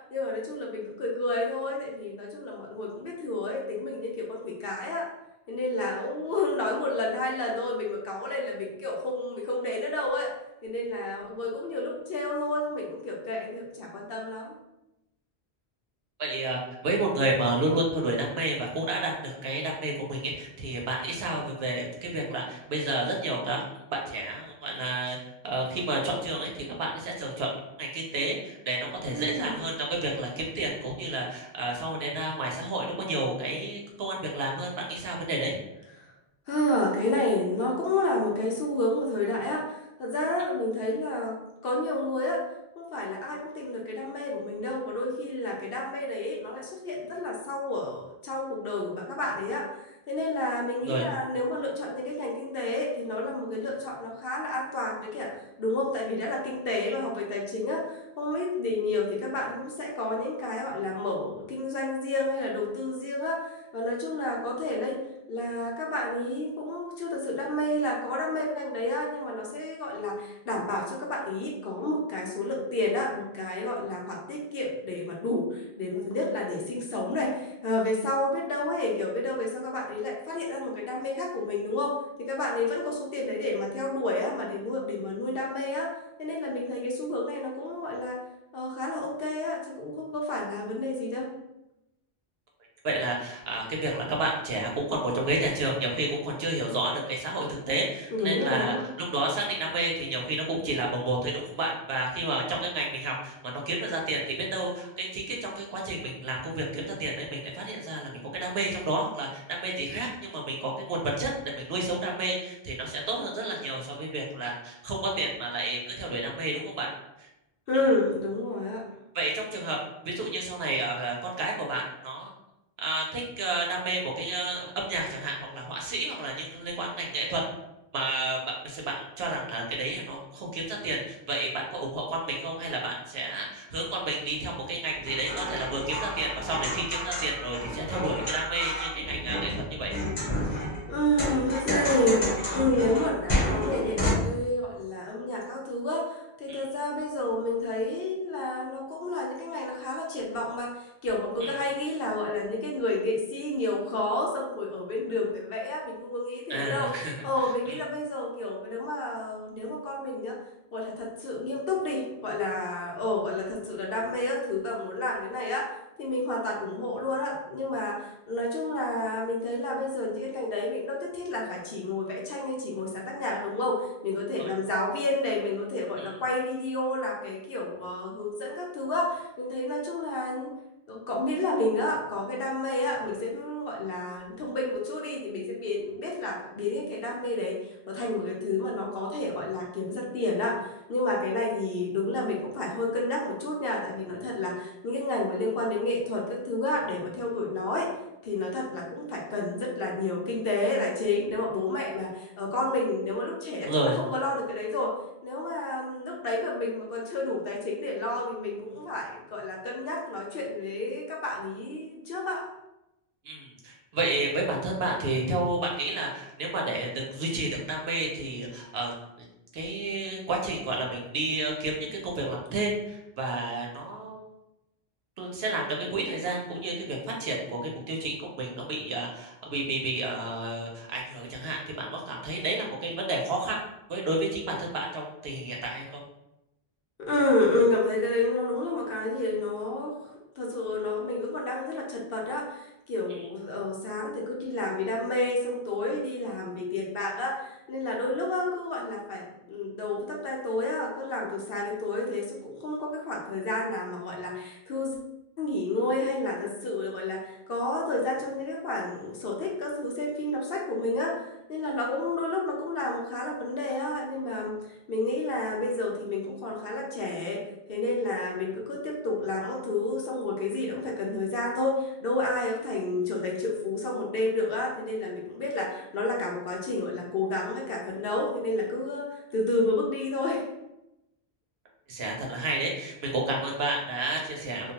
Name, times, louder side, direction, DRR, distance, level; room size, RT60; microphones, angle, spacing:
voice 1, 0.1-5.1 5.5-10.3 10.6-14.6 29.0-29.6 36.0-36.1 36.5-41.4 41.6-42.4 42.8-55.3 55.6-65.0 65.3-81.9 82.2-85.9 86.2-88.2 88.5-91.3 98.1-98.9 117.7-118.8 140.4-140.6 140.9-160.4 160.7-165.7 166.0-180.5 180.9-197.9 198.2-204.9 205.2-212.4 237.0-255.0 255.4-267.4 267.7-279.1 279.3-280.4, left 2 dB, 65° left, -1 dB, 0.8 m, -30 dB
voice 2, 16.2-23.6 23.9-25.2 25.4-27.5 27.8-35.6 50.9-51.0 92.8-111.3 111.6-116.9 117.2-117.3 119.1-119.8 120.0-122.3 122.8-127.4 127.9-128.4 128.6-139.9 146.5-146.6 151.4-151.5 156.5-157.1 157.7-157.8 174.4-174.5 176.0-176.1 203.6-204.0 213.2-219.3 219.5-224.3 225.2-233.6 233.9-236.0 281.9-284.7, right 2 dB, 70° right, 0 dB, 0.8 m, -31 dB
sound 1, 135.0-144.1, left 1 dB, 35° left, 0.7 m, -31 dB
2.3 x 2.2 x 2.8 m, 0.90 s
omnidirectional pair, 1.1 m